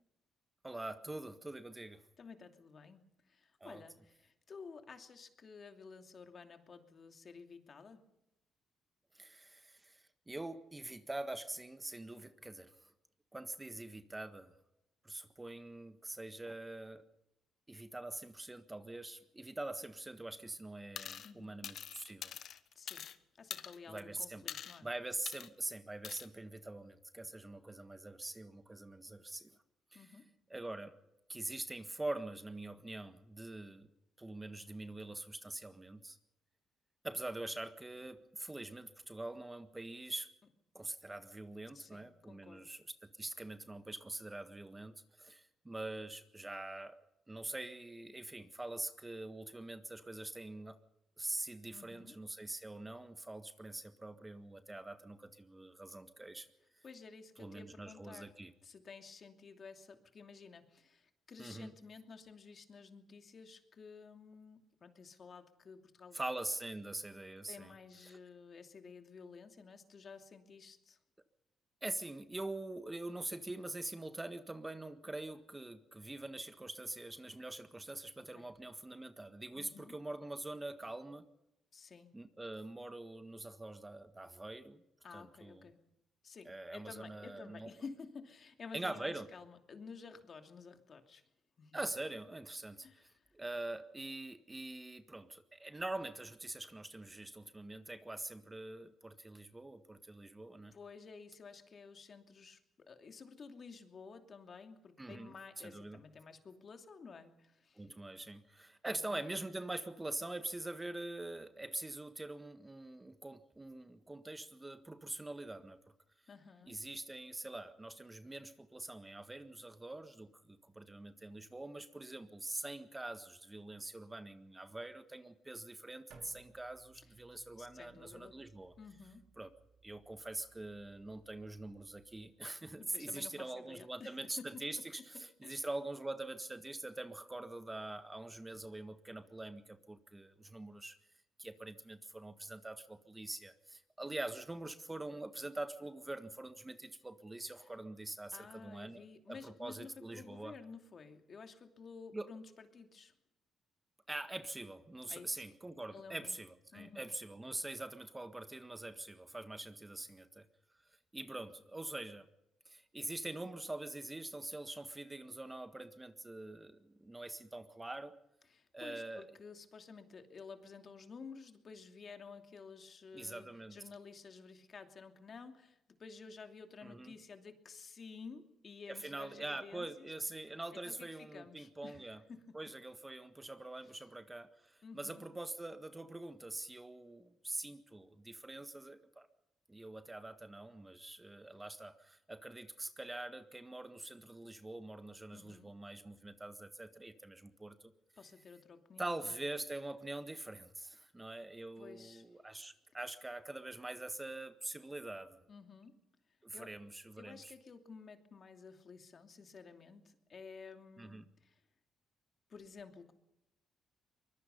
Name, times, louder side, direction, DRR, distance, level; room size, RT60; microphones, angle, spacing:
voice 1, 0.6-2.0 3.6-3.8 9.1-12.9 13.3-14.5 15.0-17.0 17.7-22.4 23.9-29.5 29.9-30.2 30.5-30.9 31.3-33.9 34.2-36.2 37.0-40.3 40.7-47.0 47.3-50.8 51.2-56.5 57.4-58.5 61.4-61.7 66.1-67.7 68.0-68.2 71.8-81.2 82.1-84.8 85.1-85.7 86.4-87.7 88.7-89.3 91.7-93.1 93.3-100.7 105.0-106.0 107.7-115.8 116.7-128.7 129.4-129.5 129.8-141.0 141.4-150.5 152.1-152.3 154.1-160.4 161.1-162.3 162.6-168.1 168.7-169.2 173.1-173.8 176.8-177.1 178.9-182.2 182.5-189.3 189.7-197.9 199.0-205.4 206.4-207.5 211.0-211.3, right 2 dB, 15° right, 9 dB, 1.6 m, -44 dB
voice 2, 2.2-8.0 21.2-21.7 22.7-23.1 23.4-24.9 29.9-30.2 41.7-42.7 51.7-52.2 56.8-58.3 58.6-66.2 67.5-71.0 78.3-78.5 79.5-79.9 81.7-82.1 85.0-85.8 86.2-91.2 91.6-91.8 92.8-93.2 100.7-102.6 102.9-107.9 108.8-109.3 116.3-116.8 127.6-128.4 128.8-129.2 132.8-134.6 135.1-135.7 148.3-153.1 155.1-155.5 155.9-156.4 156.7-157.1 168.5-180.1 180.8-182.5 184.8-185.2 195.3-195.7 198.2-199.4 201.8-202.2 205.5-205.9 206.5-206.7 207.2-211.6 212.5-213.1, left 5 dB, 45° left, 6 dB, 2.7 m, -53 dB
sound 1, 21.0-21.3 21.6-23.2 23.5-24.0 24.5-24.8 25.3-25.5 26.0-26.3, left 9 dB, 65° left, 1.3 m, -45 dB
sound 2, 126.1-132.3, right 4 dB, 70° right, 5.6 m, -64 dB
24.0 x 21.5 x 5.5 m, 0.86 s
cardioid pair, 90°, 0 cm